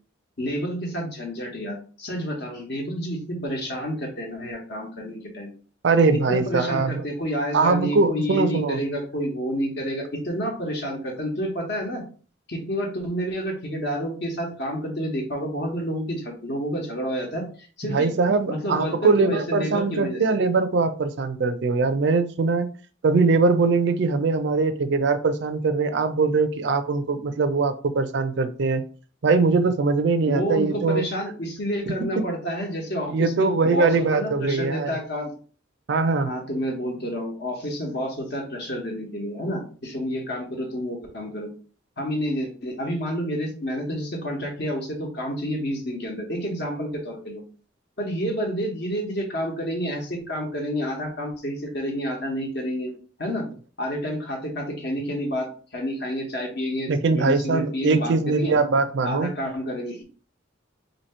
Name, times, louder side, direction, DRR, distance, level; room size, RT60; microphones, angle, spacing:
voice 1, 0.4-5.5 6.3-12.0 12.5-18.1 18.5-20.2 30.2-35.3 36.2-41.5 42.0-47.4 48.0-52.9 53.2-53.5 53.8-55.5 55.7-58.5 59.0-60.0, equal, 55° left, 1 dB, 1.1 m, -29 dB
voice 2, 5.8-7.0 7.5-8.8 17.9-22.7 23.0-28.8 29.2-31.1 33.1-35.0 35.9-36.3 56.9-59.3, right 3 dB, 60° right, 10 dB, 0.4 m, -22 dB
2.9 x 2.7 x 4.3 m, 0.40 s
head